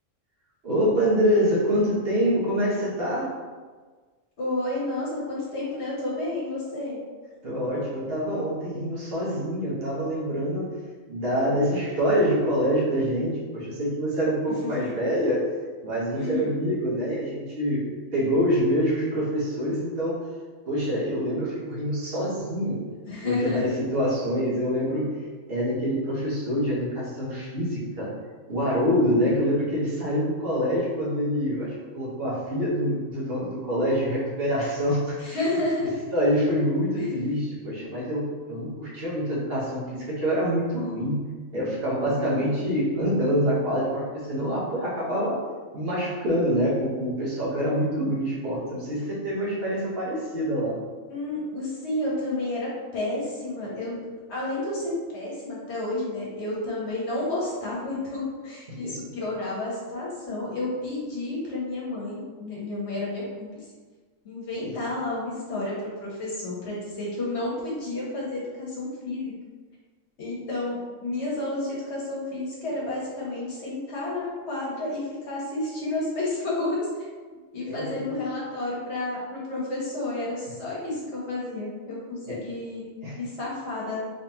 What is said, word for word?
Opa, Andressa, quanto tempo? Como é que você tá? Oi, nossa, quanto tempo, né? Eu tô bem, e você? Tô ótimo. Eu tava ontem rindo sozinho, eu tava lembrando da, das histórias de colégio da gente. Poxa, eu sei que você era um pouco mais velha, mas a gente era amigo, né? E a gente pegou os mesmos professores, então, poxa, eu lembro, eu fico rindo sozinho, poxa, das situações. Eu lembro é, daquele professor de educação física, o Haroldo, né? Que eu lembro que ele saiu do colégio quando ele, eu acho que colocou a filha do, do dono do colégio em recuperação. Isso aí foi muito triste, poxa, mas eu, eu não curtia muito educação física, que eu era muito ruim. Eu ficava basicamente andando na quadra para porque senão eu apo- acabava me machucando, né, com, com o pessoal, que eu era muito ruim em esportes. Eu não sei se você teve uma experiência parecida lá. Hum, sim, eu também era péssima. Eu, além de eu ser péssima até hoje, né? Eu também não gostava, então isso piorava a situação. Eu pedi pra minha mãe, né, minha mãe era minha cúmplice, inventar lá uma história pro professor pra dizer que eu não podia fazer educação física. Então, minhas aulas de educação física era basicamente sentar na quadra e ficar assistindo as pessoas e fazendo um É, relatório para o pro professor. Era só isso que eu fazia. Eu é, consegui me safar da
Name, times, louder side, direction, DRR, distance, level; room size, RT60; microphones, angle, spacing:
voice 1, 0.6-3.3 7.4-10.7 11.1-15.4 15.8-17.8 18.1-20.3 20.7-22.8 23.2-25.1 25.5-28.1 28.5-35.5 36.1-39.8 40.1-41.2 41.5-45.4 45.7-50.8 58.8-59.0 64.6-64.7 77.7-78.0 82.3-82.4 83.0-83.2, equal, 50° right, -7 dB, 1.2 m, -26 dB
voice 2, 4.4-7.0 14.6-14.9 16.1-16.6 23.0-23.7 35.2-35.9 37.0-37.1 42.2-42.5 51.1-54.0 54.3-63.5 64.2-65.7 66.0-69.3 70.2-76.9 77.5-82.8 83.2-84.0, left 2 dB, 55° left, -5 dB, 1.2 m, -31 dB
3.9 x 3.2 x 2.7 m, 1.4 s
omnidirectional pair, 1.4 m